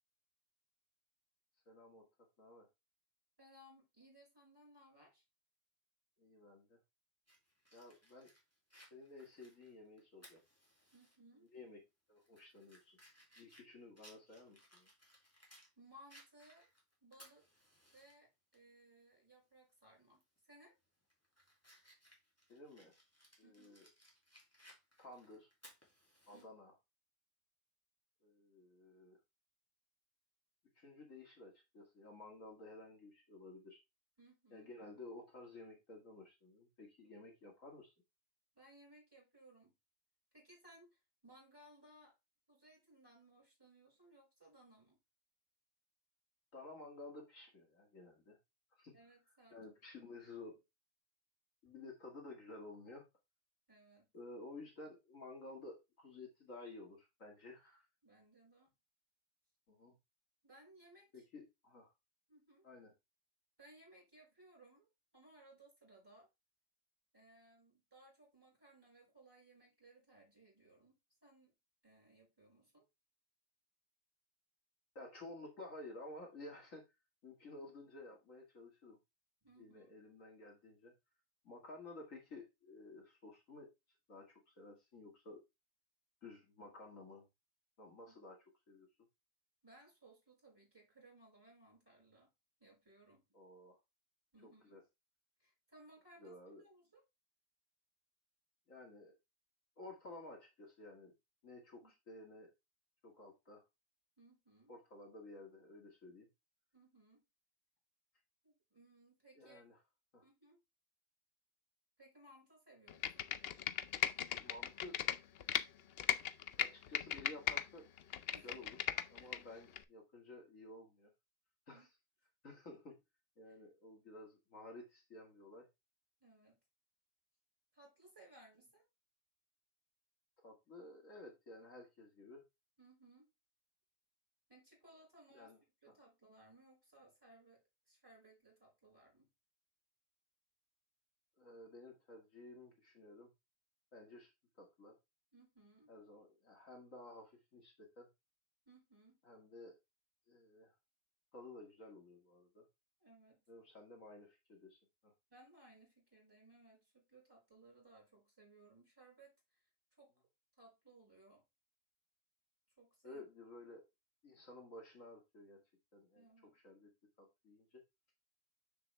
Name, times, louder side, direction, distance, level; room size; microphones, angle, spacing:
voice 1, 1.7-2.1 2.4-2.7 6.2-6.8 7.7-8.3 8.9-10.4 11.4-11.8 12.1-13.0 13.4-14.9 22.5-22.9 23.4-23.9 25.0-25.5 26.3-26.7 28.2-29.2 30.8-33.8 34.5-37.9 46.5-48.4 48.8-48.9 49.5-50.6 51.6-53.1 54.1-57.9 59.7-60.0 61.1-61.9 62.6-62.9 74.9-76.8 77.2-79.0 79.6-80.9 81.4-83.7 84.1-85.4 86.2-87.3 87.8-88.4 88.7-88.9 93.3-93.8 94.4-94.8 96.2-96.6 98.7-99.2 99.8-101.1 101.4-102.5 103.0-103.6 104.7-106.3 109.3-109.8 110.1-110.3 114.4-115.0 116.6-117.9 118.4-118.8 119.1-121.1 121.7-121.9 122.4-123.0 123.4-125.7 130.4-132.4 135.3-135.6 141.4-143.3 143.9-144.3 144.6-145.0 145.9-148.1 149.2-149.8 150.3-150.7 151.3-152.7 153.5-155.1 163.0-163.9 164.2-165.6 165.9-166.2 166.5-166.9 167.2-167.8, left 2 dB, 75° left, 2.6 m, -54 dB
voice 2, 3.4-5.2 10.9-11.5 15.8-16.7 17.0-17.6 17.9-20.7 23.4-23.8 26.3-26.5 34.2-34.7 38.6-39.7 40.3-42.2 42.5-45.0 48.9-49.6 49.9-50.1 53.7-54.1 58.0-58.7 60.4-61.2 62.3-62.6 63.6-66.3 67.1-71.5 71.8-72.9 79.4-79.9 88.1-88.2 89.6-92.3 92.6-93.2 94.3-94.8 95.4-97.0 101.8-101.9 104.2-104.7 106.7-107.2 108.4-109.6 110.2-110.6 112.0-113.3 118.3-118.5 119.2-119.4 121.7-121.9 123.5-123.6 126.2-126.6 127.7-128.8 132.8-133.3 134.5-135.5 135.8-139.3 145.3-145.9 148.7-149.2 153.0-153.4 155.3-159.6 160.0-160.2 160.6-161.4 162.8-163.3 166.2-166.5, right 1 dB, 15° right, 5.8 m, -63 dB
Fire, 7.3-11.2 11.5-11.6 12.2-15.7 16.1-18.1 18.5-18.6 20.1-20.4 20.8-26.4, equal, 10° left, 2.5 m, -65 dB
Computer keyboard, 112.9-115.6 116.0-117.6 118.0-119.4 119.8-119.9, left 10 dB, 60° left, 0.7 m, -36 dB
6.8 x 6.8 x 3.4 m
omnidirectional pair, 1.4 m